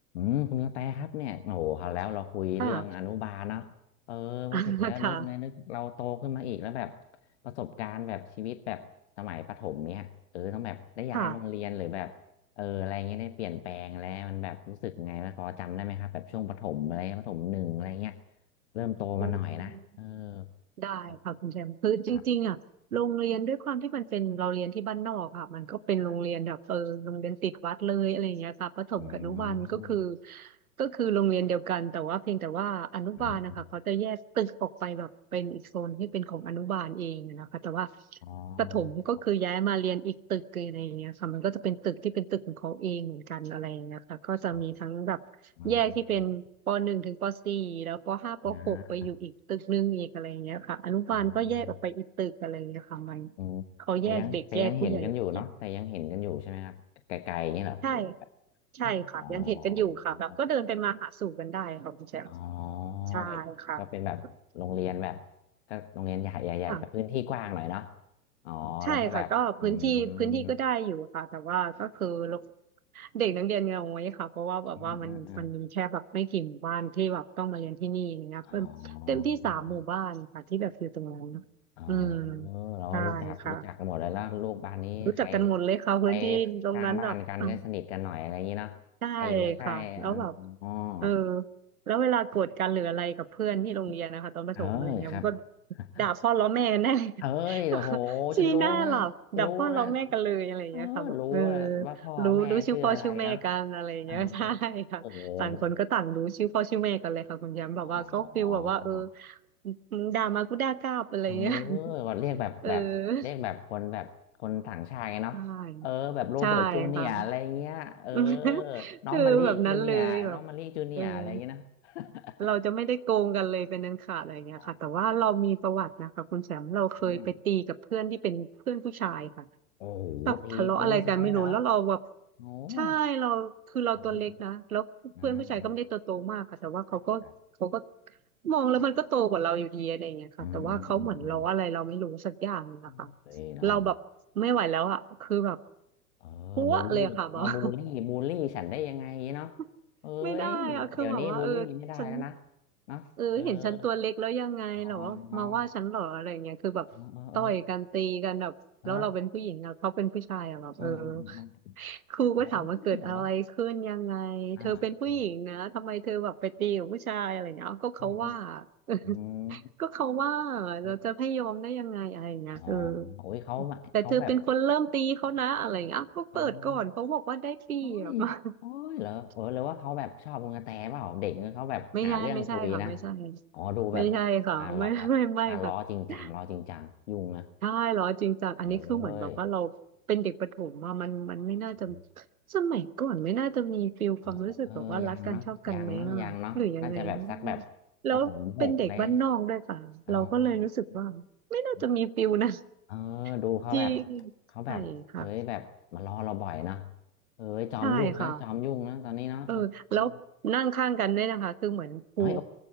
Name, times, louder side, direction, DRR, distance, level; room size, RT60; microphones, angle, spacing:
voice 1, 0.1-3.7 4.1-7.0 7.4-8.9 9.2-12.2 12.6-18.2 18.7-20.5 29.0-30.0 33.1-33.4 38.2-38.8 45.6-45.8 48.5-48.8 51.1-51.4 53.4-53.6 54.0-56.8 57.1-58.1 58.8-59.9 62.3-63.4 63.8-64.2 64.5-65.2 65.7-67.9 68.4-69.3 69.6-70.5 74.8-75.5 78.4-79.2 79.7-79.8 81.8-85.5 86.1-86.4 86.7-88.8 89.2-91.1 94.6-95.3 95.8-96.1 97.2-99.1 99.4-99.9 100.7-103.4 104.1-104.6 105.0-105.7 107.8-109.0 111.3-112.9 113.2-114.1 114.4-115.4 115.8-122.6 124.6-124.7 127.0-127.3 129.8-131.6 132.4-133.0 134.1-134.2 135.2-135.7 140.4-141.4 143.0-143.9 146.2-149.6 150.0-152.4 152.9-153.1 153.4-153.9 154.8-155.6 157.0-157.6 158.8-159.1 160.8-161.7 162.4-162.7 162.9-163.3 164.6-164.8 168.0-168.3 169.1-169.6 170.8-170.9 172.5-174.3 176.3-176.8 177.8-178.3 178.6-183.0 183.5-184.1 184.5-185.1 185.5-187.5 188.6-189.4 191.9-192.0 194.7-197.7 198.1-199.2 200.1-200.5 201.8-201.9 202.9-204.0 204.5-204.9 205.2-206.9 207.4-209.6 209.9-210.1 212.2-212.4, left 12 dB, 45° left, 11 dB, 1.2 m, -35 dB
voice 2, 4.5-5.3 11.1-11.4 19.2-19.8 20.8-22.6 22.9-30.5 30.8-37.9 38.6-45.2 45.6-53.3 53.9-55.4 57.8-58.1 58.7-62.3 63.1-63.8 66.7-66.8 68.8-72.4 72.9-81.4 81.9-82.5 82.9-83.6 85.0-87.6 89.0-90.3 91.0-91.4 91.9-95.4 96.0-97.1 97.5-97.9 98.4-101.9 102.2-109.4 109.6-111.9 112.6-113.2 115.3-115.9 116.4-117.3 118.1-120.4 121.0-121.4 122.4-129.5 130.3-132.0 132.8-137.2 137.6-137.8 138.4-143.1 143.6-144.0 144.3-145.6 146.6-147.7 150.2-151.7 152.0-152.3 153.2-156.9 157.3-158.5 158.8-161.4 161.8-169.2 169.5-173.1 173.9-178.4 181.9-183.4 183.9-185.7 186.1-186.3 187.6-189.7 190.1-192.2 192.5-197.6 198.0-198.3 198.6-201.2 201.5-202.6 203.7-204.3 204.7-205.3 207.8-208.4 209.5-210.1 210.4-212.4, right 9 dB, 65° right, 16 dB, 1.2 m, -30 dB
23.0 x 15.5 x 9.9 m, 0.84 s
figure-of-eight pair, 100°, 47 cm